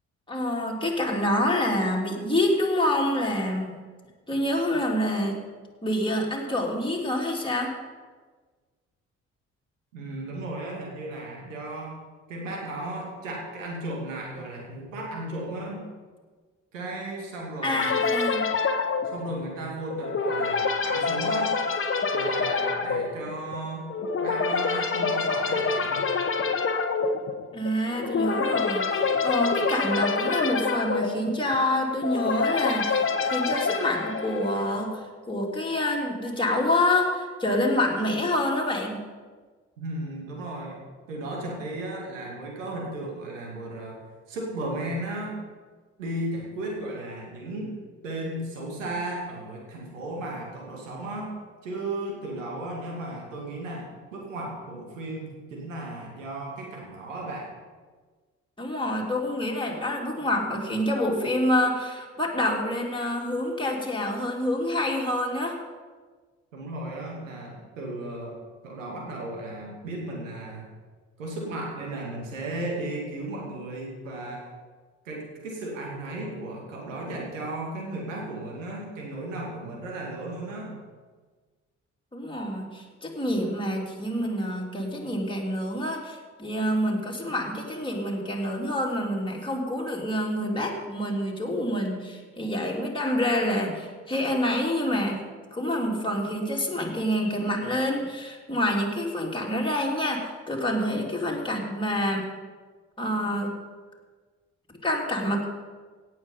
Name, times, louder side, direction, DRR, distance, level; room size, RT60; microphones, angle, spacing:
voice 1, 0.3-3.8 4.3-5.4 5.8-7.7 17.6-18.5 27.5-39.0 58.6-65.6 82.1-95.2 95.5-102.3 103.0-103.6 104.8-105.5, left 1 dB, 15° left, -2 dB, 3.2 m, -27 dB
voice 2, 9.9-12.0 12.3-15.8 16.7-17.8 19.0-21.6 22.1-23.9 24.2-26.0 39.8-40.8 41.1-44.0 44.3-45.4 46.0-47.8 48.0-51.3 51.6-57.5 66.5-68.4 68.6-70.6 71.2-74.5 75.0-80.8, right 1 dB, 80° right, -1 dB, 2.4 m, -35 dB
sound 1, 17.8-35.0, left 4 dB, 35° left, 1.3 m, -27 dB
17.0 x 7.3 x 5.5 m, 1.4 s
figure-of-eight pair, 45°, 38 cm